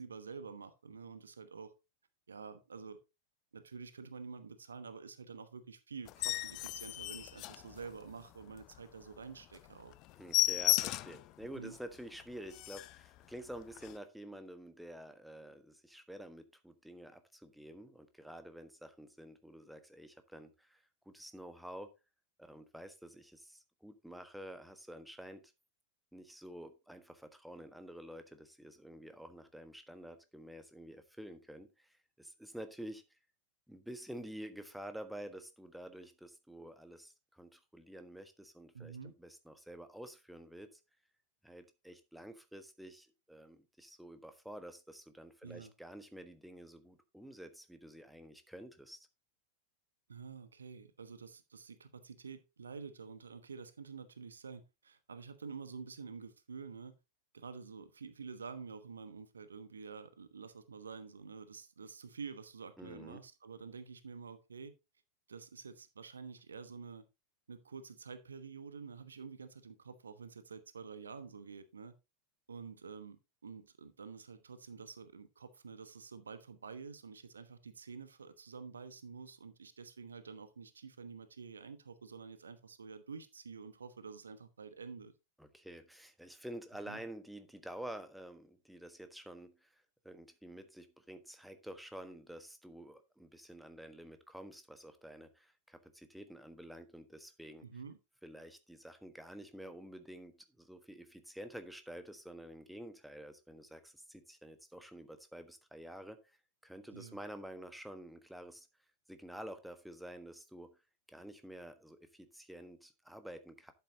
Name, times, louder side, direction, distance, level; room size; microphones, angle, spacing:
voice 1, 0.0-1.7 2.3-3.0 3.5-9.9 11.5-11.7 38.7-39.1 45.4-45.7 50.1-57.0 57.3-64.7 65.3-67.1 67.5-72.0 72.5-85.1 86.9-87.0 97.6-98.0 106.9-107.2, right 5 dB, 70° right, 1.0 m, -49 dB
sound 1, 6.0-8.2 8.6-8.8 9.1-9.2 9.5-9.7 9.9-11.3 11.7-11.8 12.2-12.3 12.5-13.0 13.8-13.9, left 17 dB, 40° left, 0.5 m, -34 dB
voice 2, 10.2-21.9 22.4-25.5 26.1-33.2 33.7-40.8 41.4-49.1 62.8-63.2 85.4-97.7 98.2-106.4 106.6-108.7 109.1-110.8 111.1-113.7, right 1 dB, ahead, 1.3 m, -49 dB
11.5 x 8.0 x 2.8 m
figure-of-eight pair, 90°, 0 cm